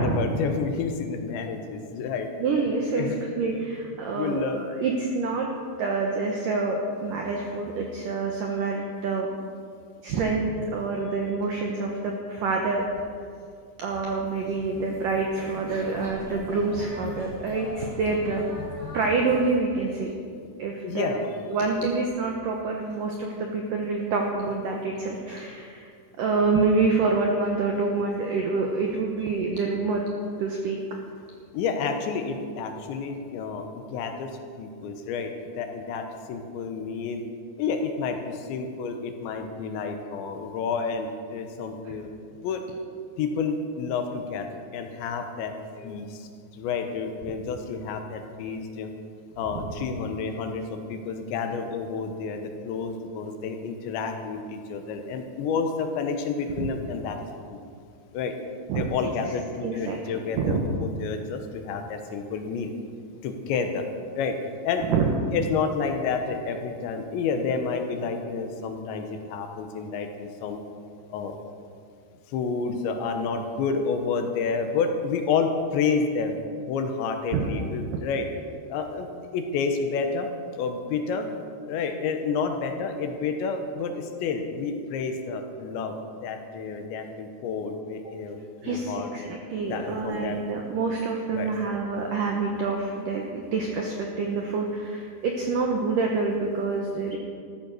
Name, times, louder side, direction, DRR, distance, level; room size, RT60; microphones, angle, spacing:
voice 1, 0.0-2.3 2.9-3.2 4.1-4.6 15.7-15.8 20.8-21.3 21.8-21.9 31.5-37.2 37.6-42.1 42.4-42.6 43.2-48.9 49.4-57.2 57.5-57.6 58.1-58.3 58.7-62.7 63.2-63.9 64.1-64.4 64.6-64.8 65.3-70.6 71.1-71.4 72.3-76.4 76.7-78.3 78.7-80.3 80.6-81.3 81.7-85.9 86.2-88.4 88.6-89.1 89.6-90.4 91.3-91.5, left 5 dB, 75° left, 5 dB, 3.3 m, -30 dB
voice 2, 2.4-3.1 3.4-5.5 5.8-9.3 10.0-12.8 13.8-18.4 18.9-20.1 20.6-21.1 21.5-25.9 26.2-30.0 30.4-30.8 41.9-42.0 56.6-56.7 58.7-58.9 59.6-60.7 64.9-65.1 77.3-77.6 77.9-78.0 88.6-97.2, right 4 dB, 80° right, 1 dB, 1.9 m, -27 dB
sound 1, 14.2-19.6, equal, 20° right, 1.6 m, -40 dB
13.5 x 13.5 x 6.5 m, 2.2 s
omnidirectional pair, 5.5 m